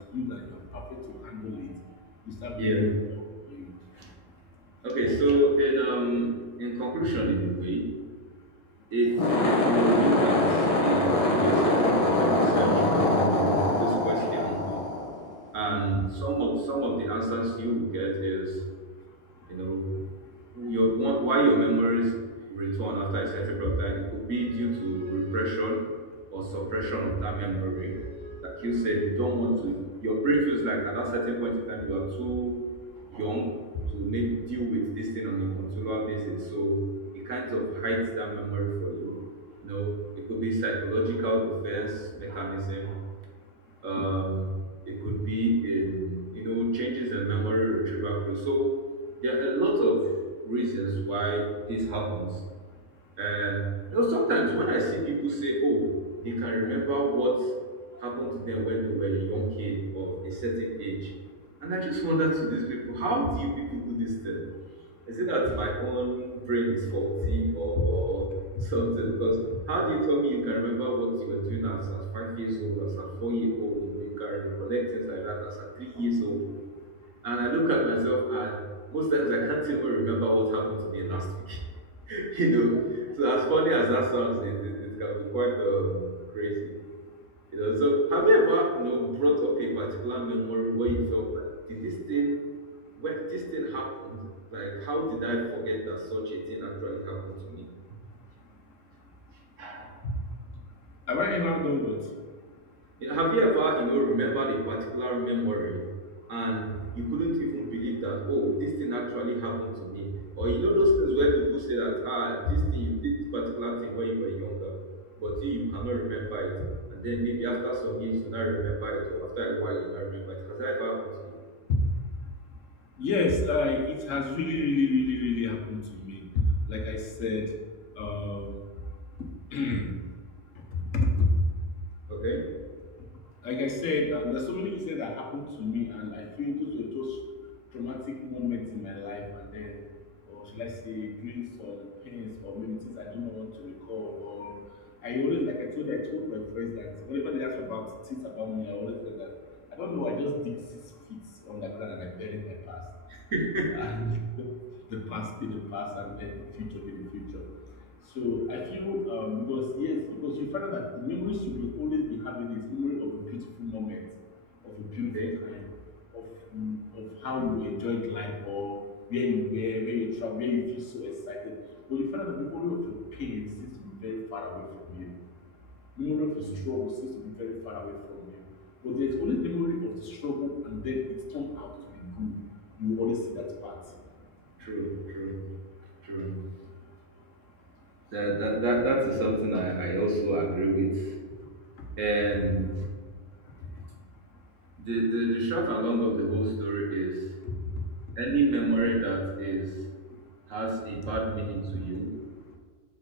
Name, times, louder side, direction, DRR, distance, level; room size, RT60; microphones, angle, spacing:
voice 1, 0.0-1.7 2.3-3.2 3.5-3.7 15.6-16.0 28.9-29.1 101.1-102.0 112.4-112.5 123.0-127.4 128.0-128.6 129.5-129.9 130.7-131.3 133.4-137.2 137.7-139.8 140.3-144.6 145.0-149.3 149.7-150.5 151.1-151.2 151.4-152.8 153.7-154.5 154.9-157.4 158.1-164.0 164.6-165.1 165.4-165.6 166.1-168.8 169.1-171.5 171.9-172.8 173.1-175.1 176.0-176.9 177.4-178.4 178.8-181.0 181.3-181.7 181.9-182.3 182.8-183.8 201.7-201.8, left 3 dB, 90° left, 3 dB, 1.3 m, -32 dB
voice 2, 4.8-8.0 8.9-14.6 15.5-18.6 19.5-19.8 20.5-22.2 22.5-25.9 26.3-32.6 33.1-33.6 33.9-36.8 37.1-39.2 39.6-43.0 43.8-44.5 44.8-48.7 49.2-50.0 50.4-52.4 53.2-55.9 56.2-57.5 57.9-61.1 61.6-64.5 65.1-68.2 68.6-76.4 77.2-78.6 78.9-81.6 82.1-86.7 87.5-92.4 93.0-94.2 94.5-97.7 99.6-99.9 103.0-105.8 106.3-110.1 110.4-114.7 115.2-116.5 116.9-121.3 132.1-132.4 153.3-153.7 165.1-165.3 167.4-167.5 176.4-176.5 184.6-185.4 186.0-186.3 188.1-191.1 192.0-192.7 194.8-197.2 198.2-199.7 200.5-202.1, right 1 dB, 80° right, 0 dB, 1.6 m, -28 dB
sound 1, 9.1-15.6, left 2 dB, 30° left, 0.9 m, -24 dB
6.3 x 4.1 x 4.8 m, 1.5 s
omnidirectional pair, 1.3 m